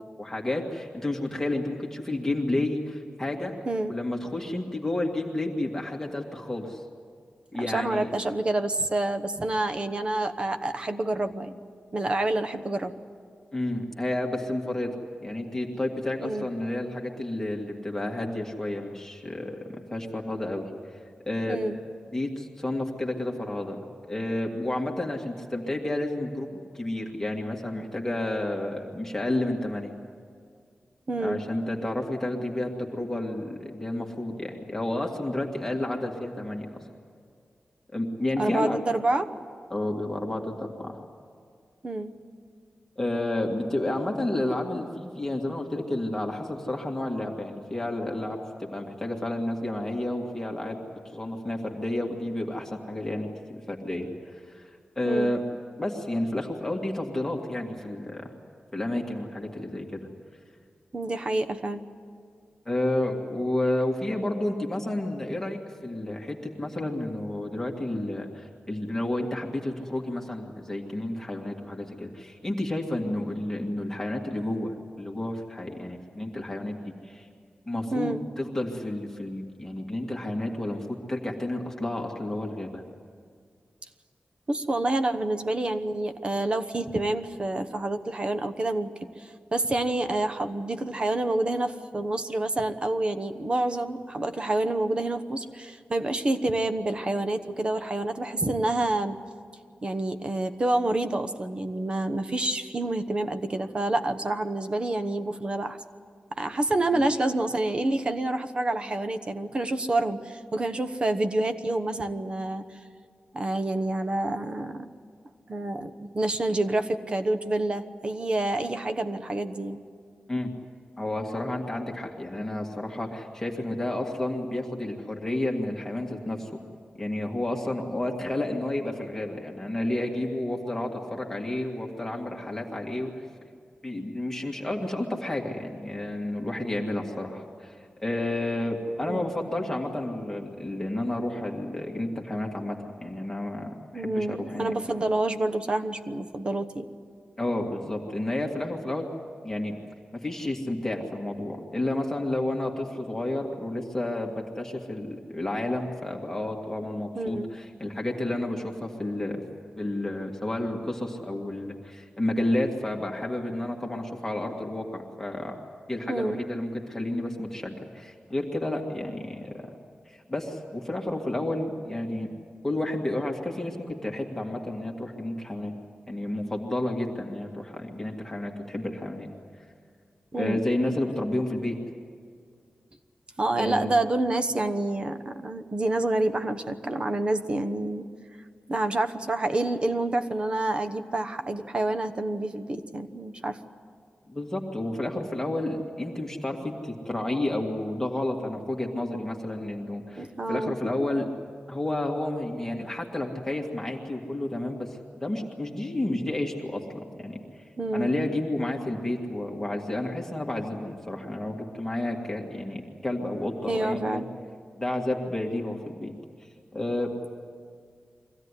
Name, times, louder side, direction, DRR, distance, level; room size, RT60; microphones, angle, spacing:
voice 1, 0.2-3.5 3.9-6.8 7.5-8.1 13.5-14.9 15.2-19.6 19.9-20.7 21.3-21.6 22.1-29.9 31.2-36.8 37.9-38.8 39.7-41.0 43.0-50.8 51.1-54.7 55.0-55.4 55.8-58.3 58.7-60.0 62.7-77.3 77.7-80.8 81.1-82.8 106.9-107.0 120.3-120.5 121.0-126.5 127.0-133.3 133.8-144.7 147.4-149.1 149.4-149.8 150.1-159.4 159.8-165.6 165.9-169.7 170.1-172.3 172.6-175.7 176.1-179.3 180.4-181.8 183.6-183.9 194.3-201.3 201.7-207.4 207.9-214.2 214.8-216.1 216.7-217.3, left 1 dB, 15° left, 0 dB, 2.0 m, -31 dB
voice 2, 3.7-4.0 7.6-11.6 11.9-12.9 16.2-16.5 21.5-21.8 31.1-31.4 38.4-39.3 41.8-42.2 55.0-55.3 60.9-61.8 77.9-78.2 84.5-99.2 99.8-105.8 106.4-112.6 113.3-114.9 115.5-119.8 139.0-139.2 143.9-146.9 157.2-157.6 166.1-166.4 180.3-180.6 183.4-188.1 188.7-193.6 200.2-200.7 207.8-208.1 213.7-214.3, right 2 dB, 35° right, 8 dB, 1.0 m, -28 dB
23.5 x 16.0 x 9.8 m, 2.1 s
wide cardioid pair, 135°, 3 cm